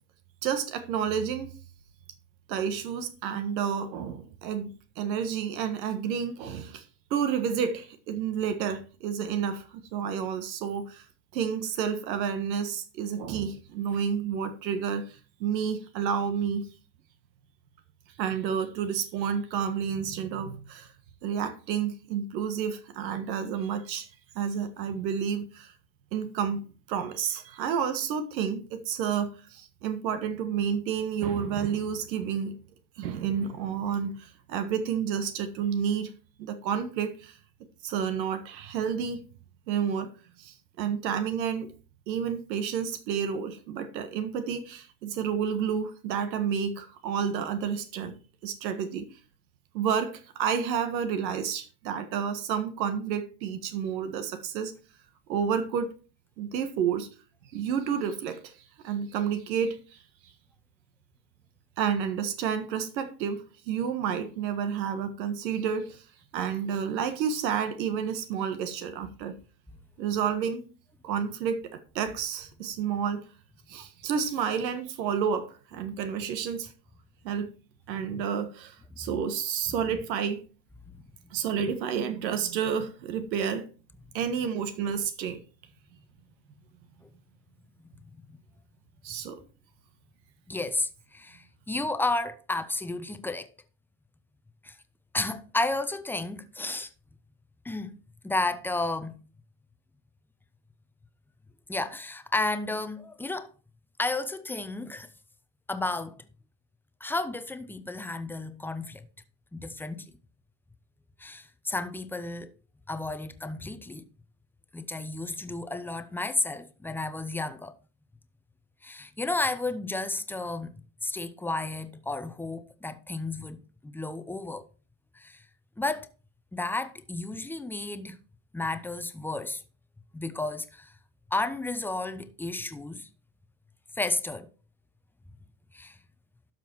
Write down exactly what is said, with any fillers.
Just acknowledging the issues and uh, ag- energy and agreeing to revisit in later is enough. So I also think self-awareness is a key. Knowing what trigger me, allow me and uh, to respond calmly instead of reacting impulsive and as a much as I believe in compromise. I also think it's uh, important to maintain your values, giving in on everything just to need the conflict. It's uh, not healthy anymore. And timing and even patience play a role, but uh, empathy is a role glue that uh, make all the other stra- strategy work. I have uh, realized that uh, some conflict teach more the success over could. They force you to reflect and communicate and understand perspective you might never have uh, considered. And uh, like you said, even a small gesture after resolving conflict attacks small, so smile and follow up and conversations help and uh, so solidify solidify and trust uh, repair any emotional strain. So Yes, you are absolutely correct. I also think that, um, yeah, and um, you know, I also think about how different people handle conflict differently. Some people avoid it completely, which I used to do a lot myself when I was younger. You know, I would just um, stay quiet or hope that things would blow over. But that usually made matters worse because unresolved issues festered.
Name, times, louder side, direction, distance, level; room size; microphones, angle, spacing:
voice 1, 0.4-1.5 2.5-4.7 4.9-6.8 7.1-11.0 11.3-16.7 18.2-20.9 21.2-24.1 24.3-25.7 26.1-32.5 33.0-36.1 36.4-37.4 37.8-39.3 39.7-40.1 40.4-41.7 42.1-48.1 48.4-49.1 49.7-54.7 55.3-55.9 56.4-57.1 57.5-58.5 58.8-60.0 61.8-66.0 66.3-69.4 70.0-70.6 71.0-73.2 73.7-76.7 77.2-77.5 77.9-80.4 81.3-83.7 84.1-85.4 89.0-89.4, right 7 dB, 85° right, 1.6 m, -30 dB
voice 2, 90.5-93.5 94.6-94.8 95.1-96.9 97.6-97.9 98.2-99.2 101.7-103.5 104.0-105.1 105.7-106.2 107.0-109.0 109.5-110.1 111.2-112.5 112.9-114.1 114.7-117.8 118.8-120.7 121.0-124.7 125.1-125.4 125.8-126.1 126.5-128.2 128.5-129.6 130.1-130.9 131.3-133.1 133.9-134.5 135.7-136.0, left 2 dB, 5° left, 0.7 m, -32 dB
12.5 x 5.6 x 4.5 m
supercardioid pair, 110°, 50 cm